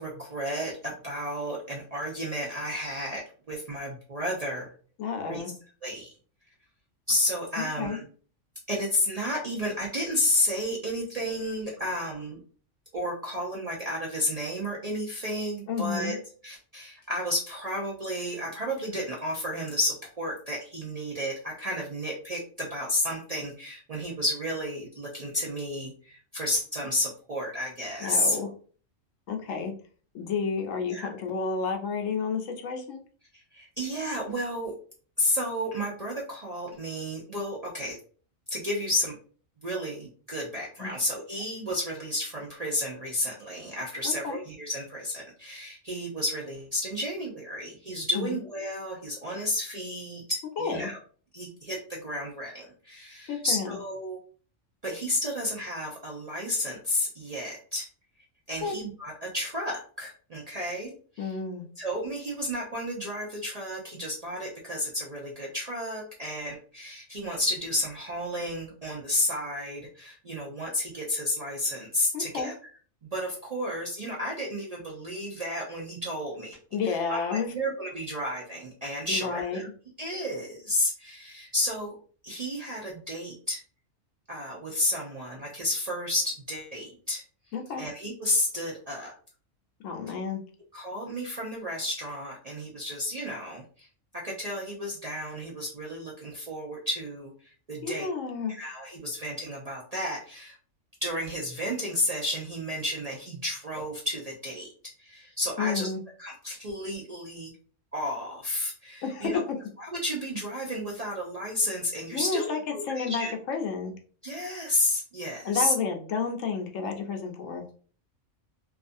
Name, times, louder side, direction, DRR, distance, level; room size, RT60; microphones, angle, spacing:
voice 1, 0.0-3.2 3.5-4.7 5.3-5.4 5.8-6.1 7.1-8.0 8.7-12.4 12.9-16.2 16.4-28.4 30.9-31.1 33.3-34.7 35.2-38.0 38.5-39.1 39.6-51.0 51.3-54.2 54.8-57.9 58.5-61.4 61.8-72.5 73.0-79.7 80.0-81.9 82.2-83.6 84.3-87.2 87.8-89.1 90.7-93.9 94.2-98.1 98.5-100.6 101.0-104.7 105.0-105.9 106.2-107.5 107.9-109.4 109.8-113.3 114.2-115.7, left 1 dB, 55° right, -3 dB, 0.4 m, -32 dB
voice 2, 5.0-5.5 7.6-8.0 15.7-16.2 28.0-28.5 29.3-29.7 30.1-33.0 40.8-40.9 44.0-44.4 48.2-48.3 50.6-50.9 53.3-53.8 58.6-58.8 61.2-61.6 72.1-72.5 76.7-77.5 79.1-79.6 87.5-87.8 89.8-90.4 97.8-98.5 105.6-106.0 109.0-109.3 112.1-112.6 112.9-113.9 115.4-117.6, left 5 dB, 80° left, 3 dB, 1.0 m, -31 dB
2.6 x 2.4 x 2.5 m, 0.42 s
omnidirectional pair, 1.3 m